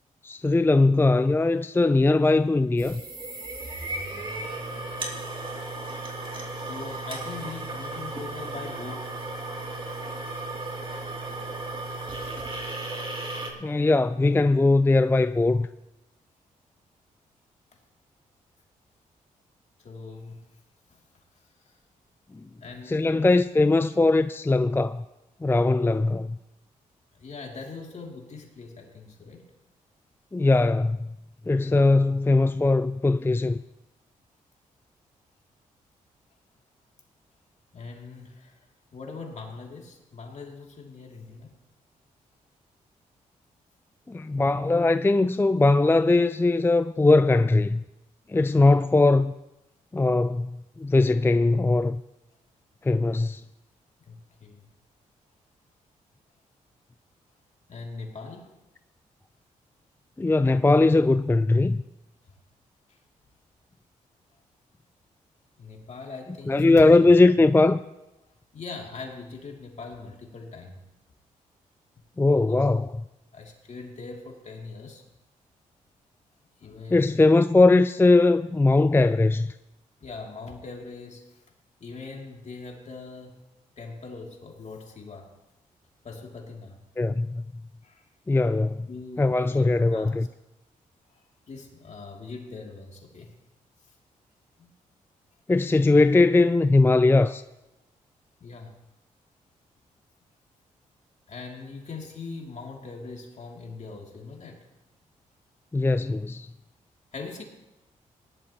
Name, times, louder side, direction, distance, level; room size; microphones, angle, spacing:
voice 1, 0.2-3.0 13.6-15.7 22.9-25.0 25.4-26.4 30.3-31.1 31.5-33.6 44.1-47.8 48.3-49.3 49.9-52.0 52.8-53.4 60.2-61.8 66.5-67.8 72.2-72.9 76.9-79.5 87.0-87.4 88.3-88.9 89.2-90.3 95.5-97.4 105.7-106.5, left 2 dB, 15° left, 0.4 m, -20 dB
sound 1, 2.8-13.5, right 2 dB, 35° right, 2.9 m, -35 dB
voice 2, 6.6-9.2 19.8-20.5 20.9-21.0 21.6-21.8 22.6-23.3 27.1-29.5 37.7-41.5 54.0-54.6 57.7-58.6 62.9-63.0 65.6-67.1 68.5-70.8 72.2-72.7 73.3-75.0 76.6-77.2 80.0-81.4 81.8-83.4 83.8-85.3 86.0-86.8 87.8-88.1 88.7-90.2 91.1-93.3 93.9-94.0 94.6-94.7 98.4-98.8 101.3-104.7 107.1-107.4, left 4 dB, 50° left, 2.8 m, -41 dB
19.0 x 11.0 x 3.0 m
supercardioid pair, 50°, 15 cm